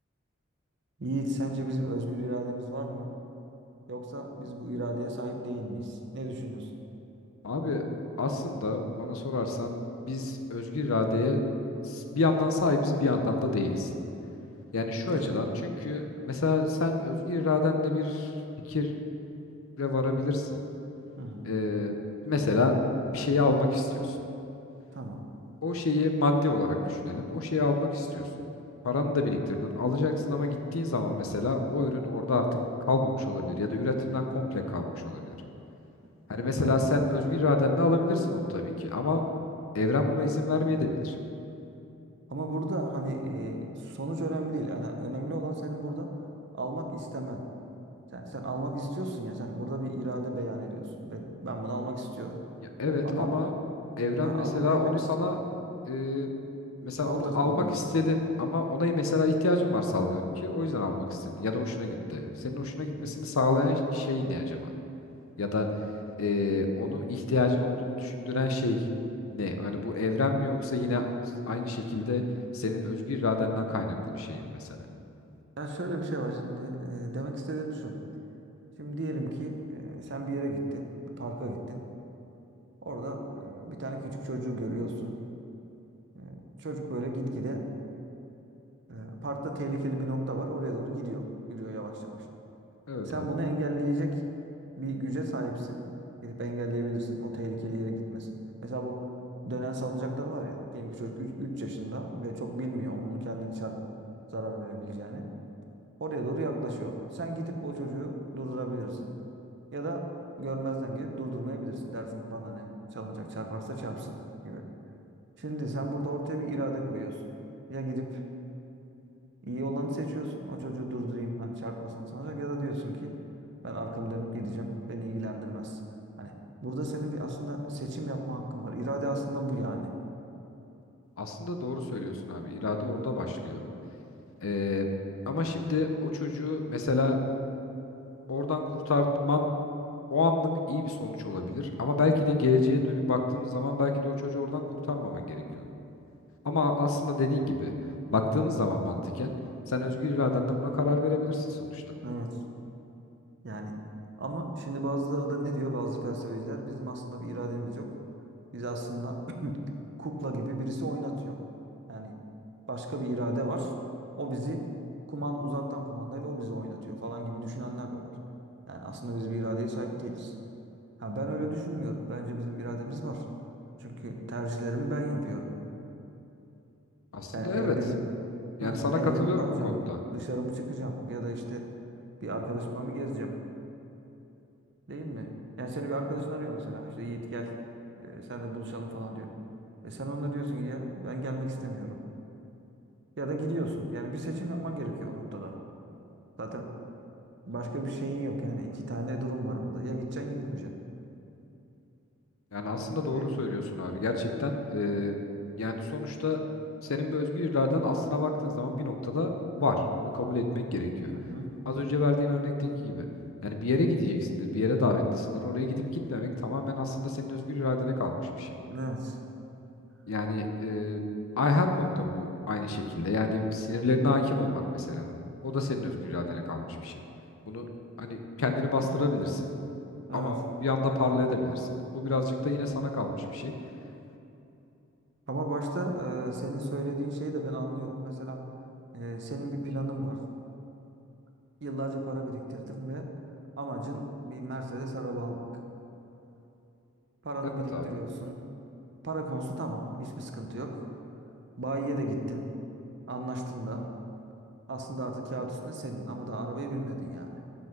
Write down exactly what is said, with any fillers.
Yiğit, sence bizim özgür irademiz var mı? Yoksa biz bu iradeye sahip değil miyiz? Ne düşünüyorsun? Abi aslında bana sorarsan biz özgür iradeye s- bir yandan sahibiz bir yandan da değiliz. Yani şu açıdan çünkü mesela sen özgür iradenle bir fikire varabilirsin. Hı hı. Ee, mesela bir şeyi almak istiyorsun. Tamam. O şeyi maddi olarak düşünelim. O şeyi almak istiyorsun. Paranı da biriktirdin. Alacaksın ama gittiğin zaman mesela o ürün orada artık kalmamış olabilir ya da üretimden komple kalkmış olabilir. Hani mesela sen özgür iradenle alabilirsin onu tabii ki ama evren buna izin vermeyebilir. Ama burada hani e, sonuç önemli değil. Yani önemli olan senin burada almak istemen. Sen, sen almak istiyorsun ya, sen burada bir irade beyan ediyorsun. Evet, ben bunu almak istiyorum. Ya evet Ama ama evren ha, al- mesela onu almak ist sana e, mesela onu orada almak zorunda. istedin ama ona mesela ihtiyacın var sallıyorum ki o yüzden almak istedin ya da hoşuna gitti. Senin hoşuna gitmesini sağlayan şey ne acaba? Ya da e, onu ihtiyacın olduğunu düşündüren şey ne? Hani bu evren mi yoksa yine aynı şekilde senin özgür iradenden kaynaklı bir şey mi mesela? Yani şöyle bir şey var şimdi. E, demek istediğim şu. Şimdi diyelim ki e, sen bir yere gittin, bir parka gittin. Orada e, bir tane küçük çocuğu görüyorsun. E, Çocuk böyle gitgide e, parkta tehlikeli bir nokta var. Oraya doğru gidiyor. Yürüyor yavaş yavaş. Evet Sen abi. bunu engelleyecek bir güce sahipsin. Gidip engelleyebilirsin o tehlikeli yere gitmesin. Mesela bu dönen salıncaklar var ya. Diyelim ki çocuk üç yaşında ve çok bilmiyor onun kendine çarpıp zarar verebileceğini. Oraya doğru yaklaşıyor. Sen gidip o çocuğu durdurabilirsin. Ya da görmezden gelip durdurmayabilirsin. Dersin ki bana ne? Çalınacak, çarparsa çarpsın gibi. Şimdi sen burada ortaya bir irade koyuyorsun. Ya gidip iyi olanı seçiyorsun. O çocuğu durdurayım, hani çarpmasın sanacak. Ya da diyorsun ki ben arkamı dönüp gideceğim. Beni ilgilendirmez. Hani burada senin bir aslında seçim yapma hakkın var. İrade aslında bu yani. Aslında doğru söylüyorsun abi. İrade orada başlıyor. E, ama şimdi o çocuğu mesela oradan kurtarman o anlık iyi bir sonuç olabilir. Ama belki de geleceğe dönüp baktığımız zaman belki de o çocuğu oradan kurtarmaman gerekiyordu. Ama aslında dediğin gibi baktığımız zaman mantıken sen özgür iradenle buna karar verebilirsin sonuçta. Evet. Yani ama şimdi bazıları da ne diyor, bazı felsefeciler bizim aslında bir irademiz yok. Biz aslında kukla gibi birisi oynatıyor. Yani başka bir irade var. O bizi kuman uzaktan kumandayla o bizi oynatıyor falan gibi düşünenler de var. Yani aslında biz bir iradeye sahip değiliz. Ha, ben öyle düşünmüyorum. Bence bizim irademiz var. Çünkü tercihlerimi ben yapıyorum. Ben Aslında eve evet. gidip Yani ha, sana ben gidip ne katılıyorum bu yapacağım? konuda. Dışarı mı çıkacağım? Ya da işte bir arkadaşımla mı gezeceğim? Değil mi? Yani seni bir arkadaşın arıyor mesela. İşte Yiğit gel. E, sen de buluşalım falan diyor. E sen onunla diyorsun ki ya ben gelmek istemiyorum. Ya da gidiyorsun. Yani bir seçim yapman gerekiyor o noktada. Zaten başka bir şeyin yok yani. İki tane durum var burada. Ya gideceksin ya gitmeyeceksin. Yani aslında doğru söylüyorsun abi. Gerçekten e, yani sonuçta senin bir özgür iraden aslına baktığın zaman bir noktada var. Bunu kabul etmek gerekiyor. Hı hı. Az önce verdiğin örnekteki gibi. Yani bir yere gideceksindir, bir yere davetlisindir. Oraya gidip gitmemek tamamen aslında senin özgür iradene kalmış bir şey. Evet. Yani e, ay her konuda bu aynı şekilde. Yani sinirlerine hakim olmak mesela. O da senin özgür iradene kalmış bir şey. Bunu hani kendini bastırabilirsin ama Evet. bir anda parlayabilirsin. Bu birazcık da yine sana kalmış bir şey. Ama başta e, senin söylediğin şeyi de ben anlıyorum. Mesela e, senin bir planın var. Yıllarca para biriktirdin ve amacın bir Mercedes araba almak. Paranı Evet abi. biriktiriyorsun. Para konusu tamam. Hiçbir sıkıntı yok. Bayiye de gittin. Anlaştın da. Aslında artık kağıt üstünde senin ama daha arabaya binmedin yani.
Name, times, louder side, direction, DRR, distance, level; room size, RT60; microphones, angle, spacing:
voice 1, 1.0-3.1 3.9-6.7 15.1-15.3 21.2-21.5 24.9-25.2 34.2-34.3 36.4-36.8 42.3-46.1 46.5-47.4 48.1-52.4 53.0-53.3 54.2-54.9 55.2-55.3 57.0-57.7 63.0-63.2 75.6-78.0 78.8-80.9 81.2-81.8 82.8-85.2 86.1-87.6 88.9-92.2 93.1-94.2 94.8-95.8 96.2-98.4 98.6-99.0 99.4-103.8 104.3-105.3 106.0-109.1 109.7-110.0 110.4-114.2 114.4-114.6 115.4-117.2 117.7-118.2 119.4-123.1 123.6-125.8 126.2-126.3 126.6-129.9 152.0-152.3 153.4-153.7 154.2-157.9 158.5-159.6 160.0-161.4 161.9-162.1 162.7-163.7 164.2-164.6 165.1-168.0 168.7-170.3 171.0-173.2 173.8-175.5 177.3-178.0 178.6-179.8 180.1-181.6 182.2-183.4 184.9-187.5 188.0-189.3 189.8-192.0 193.2-195.6 196.4-196.7 197.5-200.7 203.1-203.4 211.3-211.5 218.6-219.2 230.1-230.4 235.3-238.4 238.9-240.2 241.6-243.1 243.6-245.5 247.2-248.4 249.0-250.8 251.6-252.5 253.1-253.9 254.7-257.3, right 1 dB, 55° right, 4 dB, 0.7 m, -34 dB
voice 2, 7.4-7.8 8.2-9.8 10.1-11.4 11.8-13.9 14.7-18.3 18.7-18.9 19.8-20.6 21.4-22.0 22.2-22.7 23.1-24.2 25.6-28.5 28.8-32.5 32.9-35.4 36.3-39.2 39.7-41.2 52.8-53.5 54.0-55.4 55.9-56.3 56.8-64.7 65.4-65.7 66.2-68.8 69.3-71.1 71.5-72.2 72.5-74.8 92.9-93.3 131.2-133.6 134.4-134.9 135.3-137.2 138.3-139.5 140.1-145.7 146.4-147.7 148.1-149.3 149.7-151.8 177.1-177.8 178.6-180.0 202.5-205.2 205.6-206.4 206.8-211.1 211.7-213.0 213.4-218.5 220.1-221.0 221.4-225.1 225.4-226.9 227.5-227.7 228.0-229.5 230.1-233.5 247.7-248.0, left 3 dB, 80° left, 5 dB, 0.6 m, -28 dB
5.7 x 5.3 x 5.9 m, 2.8 s
head